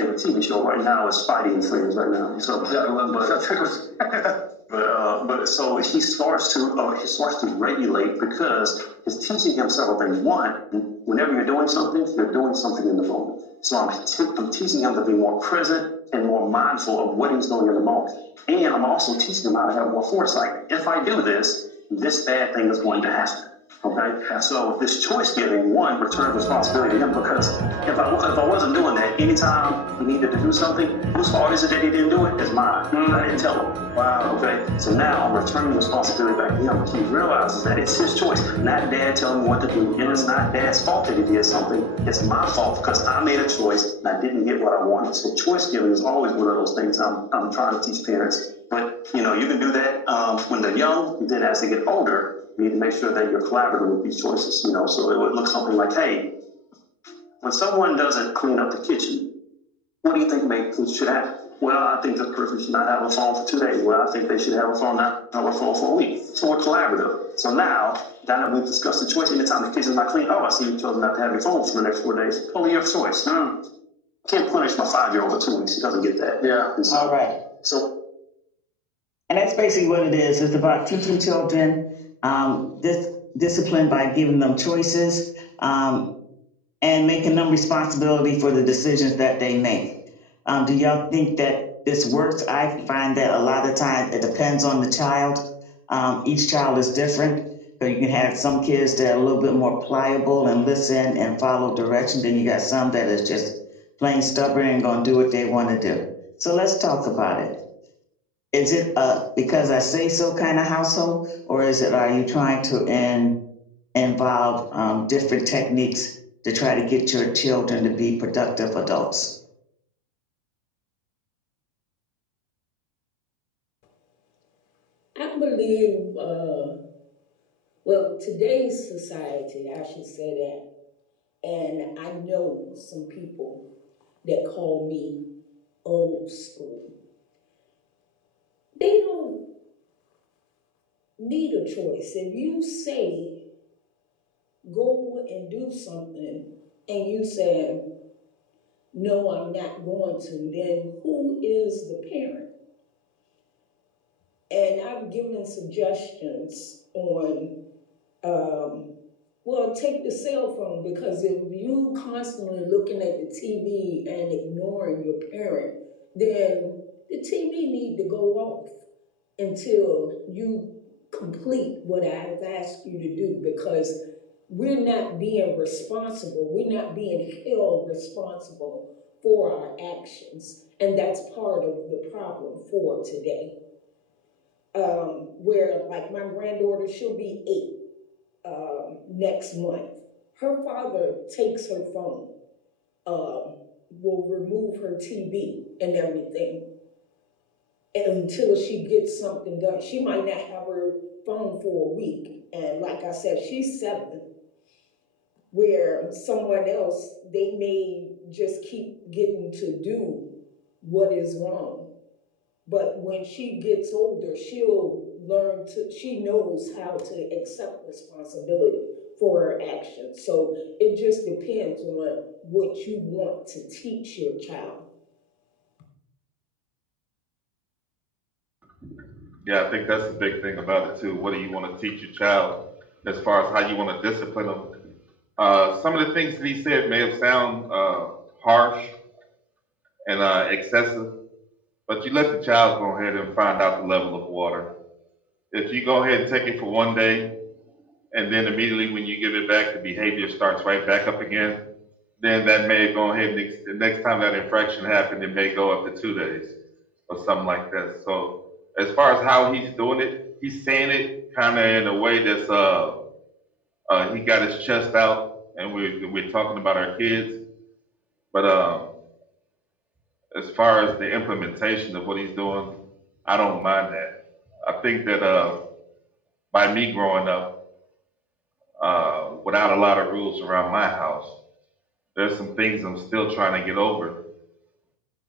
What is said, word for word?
进球right now is fighting flames right now. So yeah, but, but uh, but so he starts to uh, he starts to regulate because he's teaching himself that one, whenever you're doing something, you're doing something in the moment. So I'm, t- I'm teaching him to be more present and more mindful of what he's doing in the moment. And I'm also teaching him how to have more foresight. If I do this, this bad thing is going to happen. Okay, so this choice giving, one, returns responsibility to him, because if I if I wasn't doing that, anytime he needed to do something, whose fault is it that he didn't do it? It's mine. Mm-hmm. I didn't tell him. Wow. Okay, so now I'm returning responsibility back to him. He realizes that it's his choice, not dad telling me what to do. And it's not dad's fault that he did something. It's my fault because I made a choice and I didn't get what I wanted. So choice giving is always one of those things I'm I'm trying to teach parents. But you know, you can do that um, when they're young. Then as they get older, you need to make sure that you're collaborating with these choices, you know, so it would look something like, hey, when someone doesn't clean up the kitchen, what do you think make, should happen? Well, I think this person should not have a phone for two days. Well, I think they should have a phone, not have a phone for a week. So we're collaborative. So now, now that we've discussed the choice, anytime the kitchen's not clean, oh, I see you chose not to have your phone for the next four days. Only your choice. Mm. Can't punish my five-year-old for two weeks. He doesn't get that. Yeah. So, all right. So, and that's basically what it is. It's about teaching children Um, this discipline by giving them choices um, and making them responsibility for the decisions that they make. Um, do y'all think that this works? I find that a lot of times it depends on the child. Um, each child is different. So you can have some kids that are a little bit more pliable and listen and follow direction. Then you got some that is just plain stubborn and going to do what they want to do. So let's talk about it. Is it a because I say so kind of household, or is it, are you trying to in, involve um, different techniques to try to get your children to be productive adults? I believe, uh, well, today's society, I should say that, and I know some people that call me old school. They don't need a choice. If you say, go and do something, and you say, no, I'm not going to, then who is the parent? And I've given suggestions on, um, well, take the cell phone, because if you constantly looking at the T V and ignoring your parent, then the T V need to go off until you complete what I've asked you to do, because we're not being responsible. We're not being held responsible for our actions. And that's part of the problem for today. Um, where, like, my granddaughter, she'll be eight um, next month. Her father takes her phone, um, will remove her T V and everything, until she gets something done. She might not have her phone for a week. And like I said, she's seven, where someone else, they may just keep getting to do what is wrong. But when she gets older, she'll learn to, she knows how to accept responsibility for her actions. So it just depends on what you want to teach your child. Yeah, I think that's the big thing about it too. What do you want to teach your child as far as how you want to discipline them? Uh, some of the things that he said may have sound uh, harsh and uh, excessive, but you let the child go ahead and find out the level of water. If you go ahead and take it for one day, and then immediately when you give it back, the behavior starts right back up again, then that may go ahead and the next time that infraction happened, it may go up to two days or something like that. So as far as how he's doing it, he's saying it kind of in a way that's, uh, uh, he got his chest out, and we're, we're talking about our kids. But uh, as far as the implementation of what he's doing, I don't mind that. I think that uh, by me growing up, uh, without a lot of rules around my house, there's some things I'm still trying to get over.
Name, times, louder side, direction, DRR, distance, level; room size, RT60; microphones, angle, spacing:
voice 1, 0.0-4.3 4.7-15.8 16.1-18.1 18.5-21.6 21.9-23.3 23.8-27.5 27.9-30.9 31.1-33.7 34.0-48.5 48.7-52.2 52.6-56.2 57.0-57.1 57.4-59.2 60.0-73.5 74.2-77.3 77.6-77.8 79.3-81.8 82.2-83.0 83.3-86.0 86.8-89.8 90.5-91.5 91.9-95.3 95.9-97.4 97.8-103.5 104.0-106.0 106.4-107.5 108.5-113.3 113.9-116.1 116.4-119.3, left 3 dB, 15° left, 0 dB, 2.2 m, -21 dB
sound 1, 26.1-43.7, right 3 dB, 30° right, 4.0 m, -28 dB
voice 2, 125.2-126.8 127.9-130.6 131.4-133.6 134.2-135.1 135.8-136.8 138.8-139.3 141.2-143.3 144.6-146.4 146.9-147.8 148.9-152.4 154.5-157.5 158.2-158.8 159.5-165.7 166.1-166.7 167.1-168.6 169.4-170.6 171.1-173.9 174.5-178.8 179.2-180.5 180.8-183.5 184.7-187.6 188.4-189.8 190.4-192.2 193.1-193.5 193.9-196.6 197.9-200.9 201.3-204.2 205.5-210.2 210.8-211.8 212.7-218.8 219.2-220.5 220.8-222.2 222.4-224.7, left 6 dB, 45° left, 2 dB, 3.6 m, -26 dB
voice 3, 229.4-232.5 233.0-234.6 235.4-238.1 238.4-238.9 240.1-241.1 241.9-244.7 245.5-247.3 248.1-251.6 252.2-256.4 257.3-258.3 258.7-260.1 260.4-261.0 261.3-262.9 263.9-265.2 265.6-267.3 268.3-268.9 270.3-272.7 273.3-274.1 274.6-275.6 276.5-277.4 278.8-281.2 282.2-284.1, right 2 dB, 10° right, 0 dB, 1.8 m, -22 dB
16.5 x 13.5 x 2.3 m, 0.71 s
supercardioid pair, 160°, 18 cm